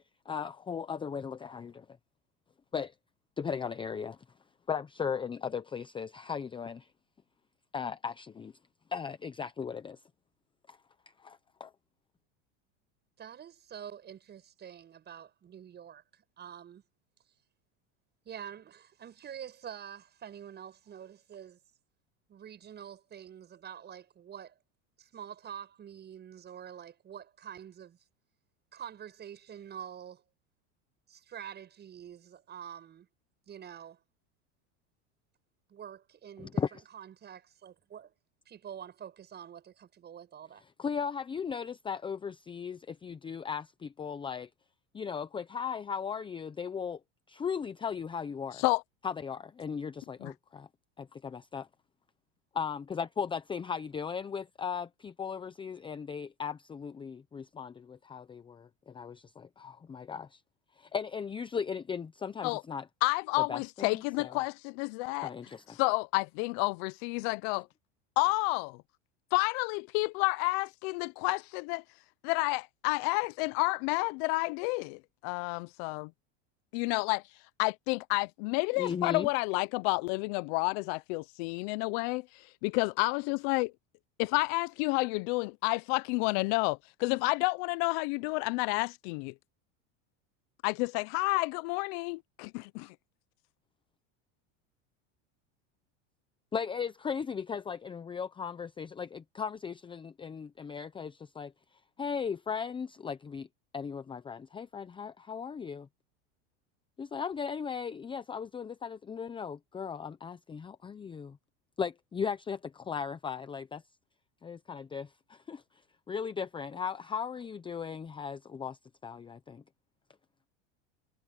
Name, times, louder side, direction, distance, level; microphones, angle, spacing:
voice 1, 0.3-1.9 2.7-2.9 3.4-4.2 4.7-6.9 7.7-8.5 8.9-10.0 10.7-10.8 11.2-11.7 36.4-36.8 40.8-44.5 44.9-47.0 47.3-48.6 49.0-50.7 51.0-51.7 52.5-60.4 60.8-62.9 63.4-64.4 65.2-65.8 78.8-79.3 96.5-101.5 102.0-103.5 103.7-105.9 107.0-111.4 111.8-113.8 114.4-115.6 116.1-119.6, left 6 dB, 15° left, 0.7 m, -37 dB
voice 2, 13.2-16.8 18.2-21.6 22.3-24.5 25.0-28.0 28.7-30.2 31.1-33.1 33.5-34.0 35.7-36.6 36.9-38.1 38.5-40.6, right 9 dB, 30° right, 7.8 m, -46 dB
voice 3, 63.0-65.3 65.8-67.6 68.2-68.8 69.3-71.8 72.2-76.1 76.7-77.2 77.6-82.2 82.6-83.7 84.2-89.3 90.6-92.9, left 26 dB, 55° left, 0.6 m, -30 dB
supercardioid pair, 140°, 35 cm